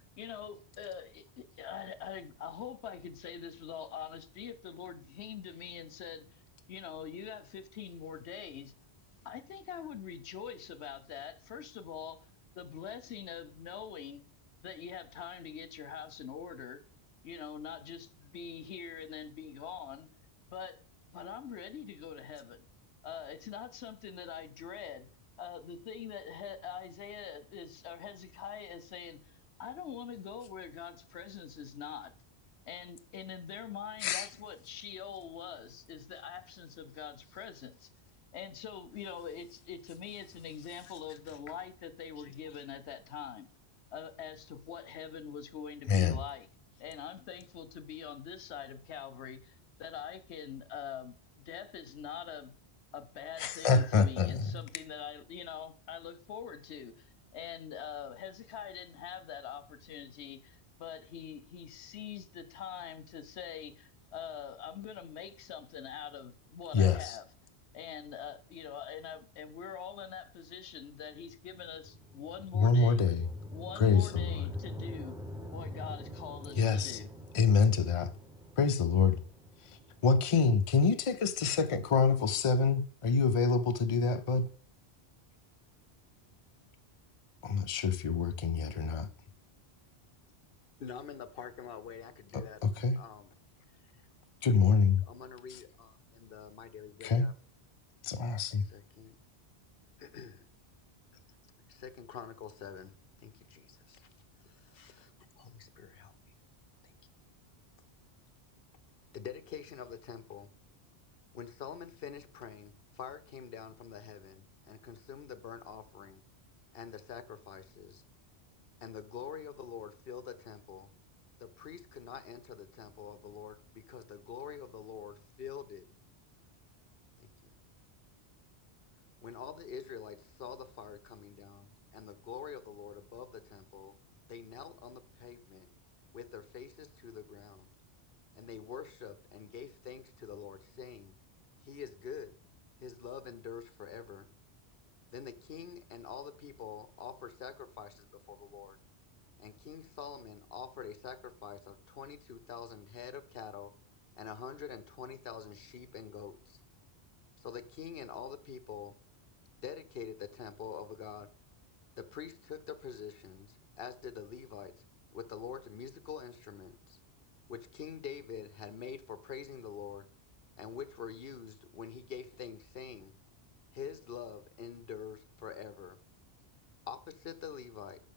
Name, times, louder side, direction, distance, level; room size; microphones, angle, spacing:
voice 1, 0.2-6.4 6.7-8.7 9.2-12.2 12.5-14.2 14.6-16.8 17.2-20.1 20.5-20.8 21.1-22.7 23.0-25.1 25.4-32.1 32.7-37.9 38.3-43.5 43.9-46.5 46.8-52.5 52.9-67.2 67.7-73.0 73.5-75.2 75.5-77.1, left 8 dB, 90° left, 1.0 m, -44 dB
voice 2, 45.9-46.2 53.4-54.6 66.7-67.2 72.5-73.3 73.8-74.5 76.6-77.0 77.3-78.1 78.6-79.2 80.0-84.4 87.4-89.1 92.3-93.0 94.4-95.0 97.0-97.3 98.0-98.6, left 5 dB, 40° left, 0.5 m, -27 dB
sound 1, 71.2-81.5, left 1 dB, 5° right, 0.7 m, -46 dB
voice 3, 90.8-92.6 93.0-93.3 93.8-94.1 94.5-97.3 98.1-98.3 98.6-99.2 100.0-100.5 101.7-102.9 103.2-104.1 104.4-105.1 105.4-106.1 106.8-106.9 109.1-110.5 111.3-116.2 116.7-118.0 118.8-120.9 121.4-125.9 127.2-127.3 129.2-133.9 134.3-135.7 136.1-137.7 138.3-141.1 141.6-142.3 142.8-144.3 145.1-148.8 149.4-153.7 154.2-156.6 157.4-158.9 159.6-161.3 162.0-164.7 165.1-167.0 167.5-170.0 170.6-173.1 173.7-176.0 176.9-178.0, left 8 dB, 65° left, 0.9 m, -46 dB
9.2 x 5.7 x 3.6 m
omnidirectional pair, 1.1 m